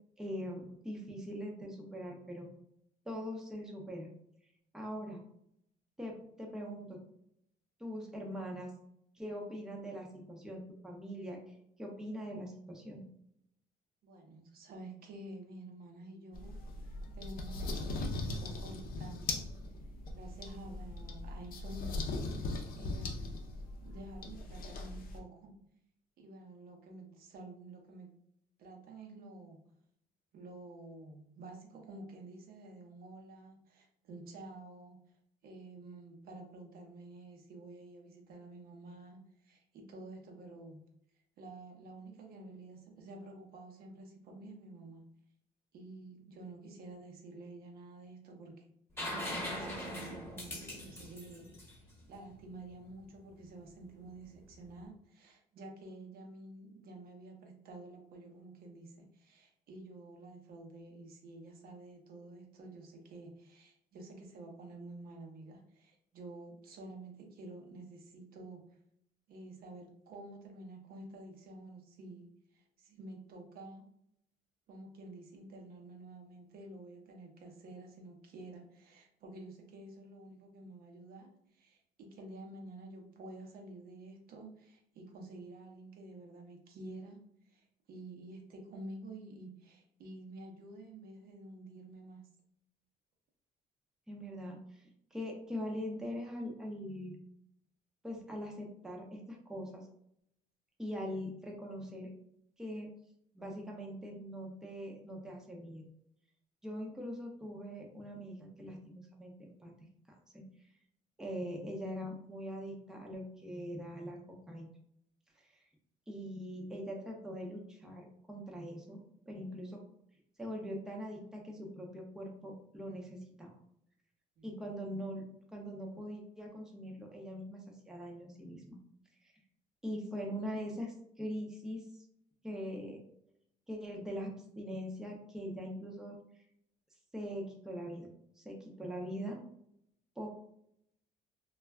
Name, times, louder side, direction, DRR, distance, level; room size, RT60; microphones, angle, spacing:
voice 1, 0.2-2.5 3.1-4.1 4.7-5.2 6.0-6.1 6.4-7.0 7.8-8.7 9.1-11.4 11.8-13.0 94.1-97.2 98.0-99.9 100.8-102.1 102.6-102.9 103.3-105.8 106.6-109.3 109.6-109.7 110.1-110.4 111.2-114.2 114.5-114.7 115.4-115.5 116.1-119.0 119.3-119.8 120.4-123.5 124.4-125.2 125.5-128.8 129.2-129.3 129.8-131.8 132.4-133.0 133.7-136.2 137.1-139.4 140.2-140.3, equal, 5° right, 0 dB, 0.5 m, -42 dB
voice 2, 14.0-16.6 17.1-19.5 20.1-23.3 23.8-25.5 26.2-28.1 28.6-29.6 30.3-35.0 35.4-40.8 41.4-45.1 45.7-48.7 48.9-51.8 52.1-68.8 69.3-73.8 74.7-87.2 87.5-92.3 124.4-124.5, right 2 dB, 60° right, 2 dB, 0.7 m, -50 dB
sound 1, 16.3-25.2, left 2 dB, 60° left, 0.5 m, -40 dB
sound 2, 49.0-52.7 54.5-54.6, equal, 15° left, 0.9 m, -41 dB
2.3 x 2.1 x 3.4 m, 0.72 s
cardioid pair, 110°, 17 cm